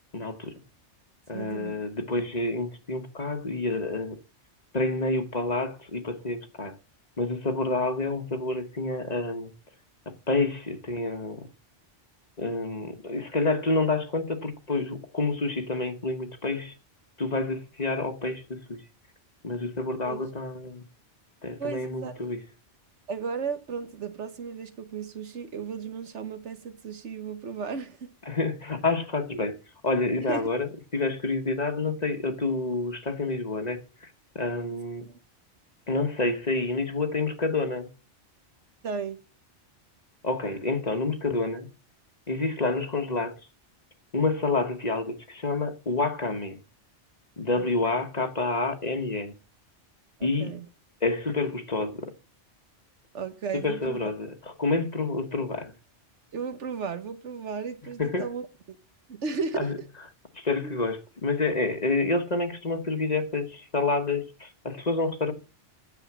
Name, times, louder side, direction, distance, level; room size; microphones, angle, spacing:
voice 1, 0.1-0.5 1.3-4.2 4.7-6.8 7.2-9.5 10.1-11.4 12.4-16.7 17.2-18.8 19.4-20.8 21.4-22.4 28.3-29.5 29.8-34.1 34.3-35.0 35.9-37.9 40.2-41.7 42.3-43.3 44.1-46.6 47.4-49.3 50.2-50.5 51.0-52.1 53.5-55.7 58.0-58.3 59.6-59.7 60.3-65.3, left 3 dB, 35° left, 1.3 m, -28 dB
voice 2, 1.3-1.8 20.0-20.2 21.6-22.3 23.1-28.1 29.3-29.4 30.3-30.5 35.0-35.2 38.8-39.2 47.5-47.7 50.2-50.6 53.1-54.0 56.3-58.8 59.1-59.8 60.6-60.8, right 5 dB, 75° right, 1.5 m, -35 dB
9.6 x 7.1 x 7.3 m
omnidirectional pair, 1.2 m